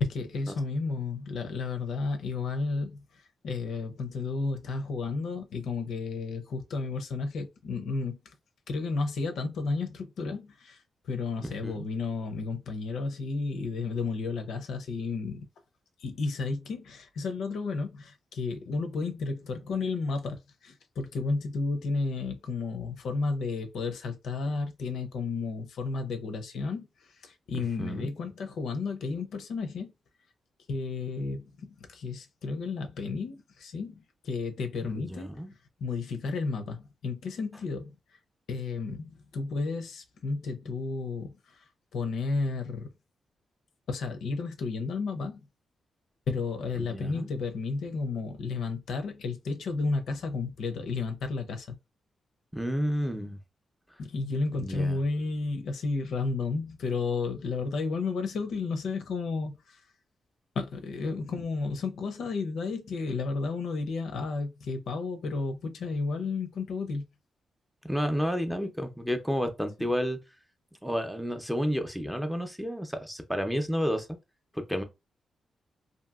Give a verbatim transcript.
Es que eso mismo, la, la verdad, igual, eh, ponte tú, estabas jugando y como que justo mi personaje, mm, mm, creo que no hacía tanto daño estructural, pero no sé, Ujú. pues vino mi compañero así y de- demolió la casa así. Y, y ¿sabéis qué? Eso es lo otro bueno, que uno puede interactuar con el mapa. Porque ponte tú tiene como formas de poder saltar, tiene como formas de curación. Y me Ujú. di cuenta jugando que hay un personaje que, que es- creo que es la Penny, ¿sí? Que te permite Ya. modificar el mapa. ¿En qué sentido? Em, tú puedes, ponte tú, poner, o sea, ir destruyendo el mapa, pero eh, la Penny Ya. te permite como levantar el techo de una casa completo y levantar la casa. Mm, Y yo lo encontré ya. muy así random, pero la verdad igual me parece útil, no sé, es como eh, como son cosas y detalles que la verdad uno diría, ah, qué pavo, pero pucha, igual encuentro útil. Nueva, nueva dinámica, porque es como bastante igual. O, no, según yo, si yo no la conocía, o sea, se- para mí es novedosa, porque al-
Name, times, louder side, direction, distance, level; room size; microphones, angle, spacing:
voice 1, 0.0-8.2 8.7-15.5 16.0-29.9 30.7-35.3 35.8-38.0 38.5-41.6 41.9-42.9 43.9-45.5 46.3-51.7 54.0-59.8 60.6-67.0 69.8-69.9, left 4 dB, 85° left, 0.5 m, -32 dB
voice 2, 27.5-28.1 34.9-35.5 46.8-47.3 52.5-53.4 54.6-55.0 67.8-70.2 70.8-74.1 74.5-74.8, equal, ahead, 0.5 m, -31 dB
2.8 x 2.6 x 2.3 m
wide cardioid pair, 130°, 0 cm